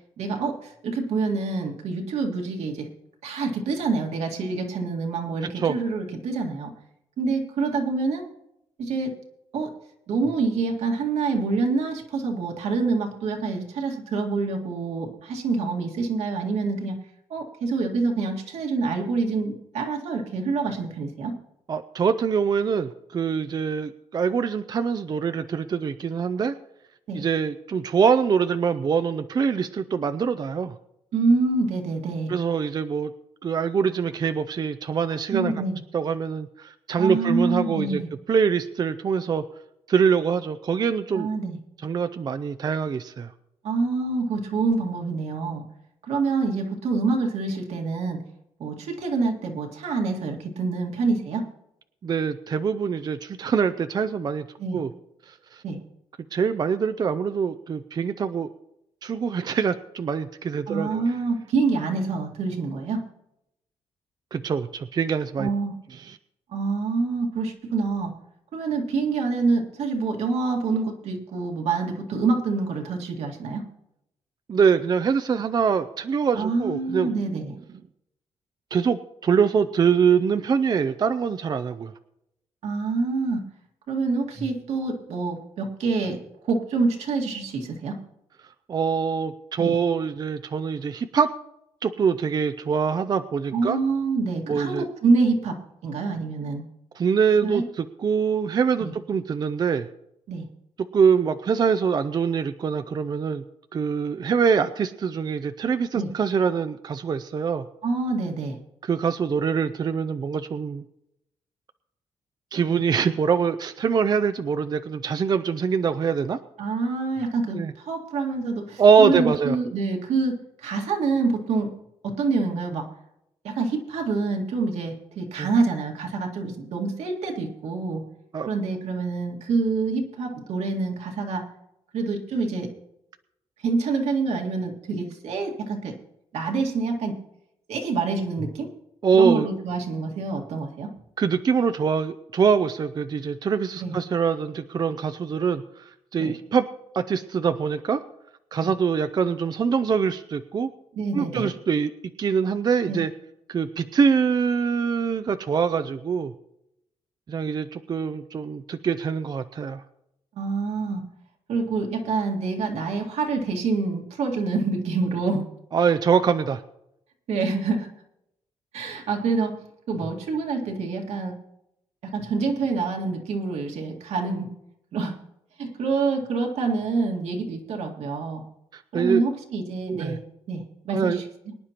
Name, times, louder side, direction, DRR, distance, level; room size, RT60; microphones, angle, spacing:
voice 1, 0.2-2.9 3.2-6.7 7.2-8.3 8.8-9.2 9.5-9.7 10.1-17.0 17.3-21.4 27.1-27.2 31.1-32.3 35.3-35.8 37.0-38.1 41.1-41.6 43.6-45.6 46.1-48.2 48.6-51.4 54.6-54.8 55.6-55.8 60.7-63.0 65.4-65.8 66.5-68.1 68.5-73.6 76.3-77.5 82.6-83.4 83.9-86.2 86.4-88.0 89.6-89.7 93.5-95.6 95.8-96.6 97.4-97.6 98.8-98.9 100.3-100.4 105.9-106.1 107.8-108.6 112.7-112.8 116.6-121.7 122.0-122.9 123.4-128.0 128.5-131.4 131.9-132.7 133.6-136.0 136.3-137.2 137.7-138.7 139.1-140.9 143.8-143.9 146.2-146.3 148.6-148.7 150.9-151.5 152.9-153.0 160.3-161.0 161.5-165.4 167.3-167.9 168.7-169.6 169.9-171.3 172.0-174.5 174.9-175.1 175.6-178.4 178.9-180.2 180.5-181.5, right 4 dB, 80° right, 1 dB, 2.0 m, -26 dB
voice 2, 21.7-26.5 27.2-30.7 32.3-33.1 33.4-35.5 35.9-38.0 38.3-39.4 39.9-41.3 41.8-43.3 52.0-54.5 54.7-54.9 55.3-55.6 56.3-58.5 59.0-61.2 64.3-65.5 66.1-66.2 74.5-77.2 78.7-81.9 88.7-91.3 91.8-93.8 94.5-94.9 97.0-99.9 100.9-103.4 103.7-107.7 108.8-110.8 112.5-116.4 117.5-117.7 118.8-119.6 125.4-125.5 128.3-128.5 139.0-139.5 141.2-146.7 146.9-148.0 148.5-150.7 151.1-151.9 152.2-153.1 153.5-156.3 157.3-159.8 165.7-166.6 178.7-179.2 179.9-180.2 180.9-181.2, right 6 dB, 40° right, 10 dB, 0.5 m, -24 dB
24.0 x 9.8 x 3.0 m, 0.85 s
cardioid pair, 110°, 11 cm